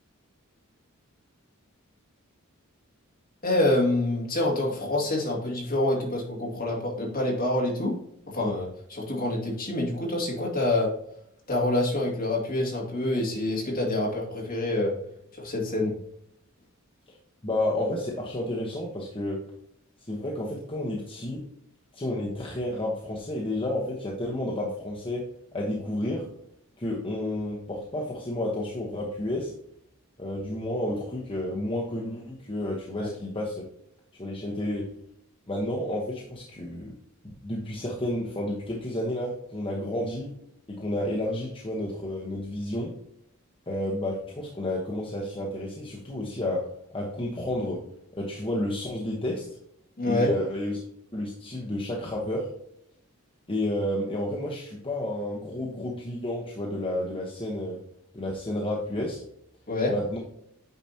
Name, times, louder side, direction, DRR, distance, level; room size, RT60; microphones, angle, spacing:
voice 1, 3.4-8.0 8.3-10.9 11.5-14.9 15.3-15.9 33.0-33.1 50.0-50.3 59.7-59.9, left 1 dB, 45° left, -2 dB, 2.2 m, -26 dB
voice 2, 17.4-19.4 20.0-21.4 21.9-25.2 25.5-26.2 26.8-29.5 30.2-33.6 34.2-34.9 35.5-37.0 37.4-40.3 40.7-42.9 43.7-46.6 46.9-47.8 48.2-49.4 50.1-50.8 51.1-52.5 53.5-57.8 58.1-59.2 59.9-60.2, left 1 dB, 25° left, -3 dB, 1.1 m, -31 dB
9.2 x 5.0 x 2.8 m, 0.73 s
head